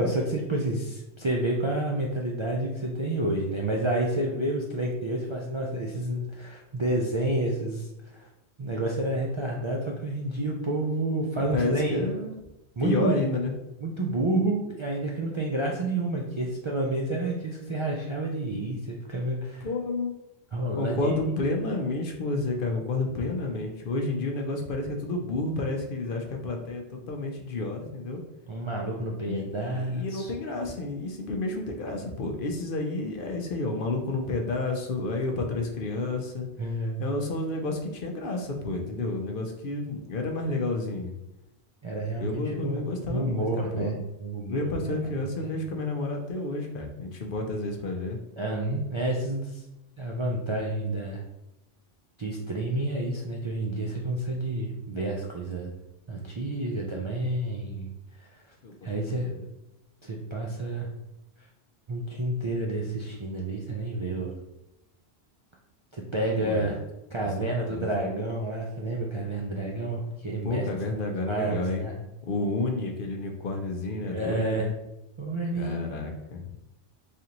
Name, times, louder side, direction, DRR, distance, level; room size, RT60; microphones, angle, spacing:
voice 1, 0.0-8.3 8.6-12.1 12.8-13.2 13.8-19.7 20.5-21.1 28.5-30.3 36.6-37.0 41.8-43.9 44.2-45.0 48.4-49.6 50.0-51.2 52.2-55.7 56.1-57.9 58.2-58.3 58.8-59.3 60.0-60.9 61.9-64.3 65.9-66.8 67.1-70.7 71.3-71.9 74.0-74.6 75.2-75.9, right 2 dB, 50° right, -2 dB, 0.3 m, -29 dB
voice 2, 11.4-12.3 12.8-13.5 19.6-20.1 20.8-28.2 29.2-36.5 37.0-41.1 42.2-43.5 43.7-44.0 44.5-48.2 58.6-59.5 66.4-66.7 67.2-67.9 70.4-71.9 72.3-74.7 75.6-76.6, left 2 dB, 60° left, 3 dB, 0.7 m, -30 dB
3.8 x 3.3 x 2.9 m, 0.93 s
omnidirectional pair, 1.1 m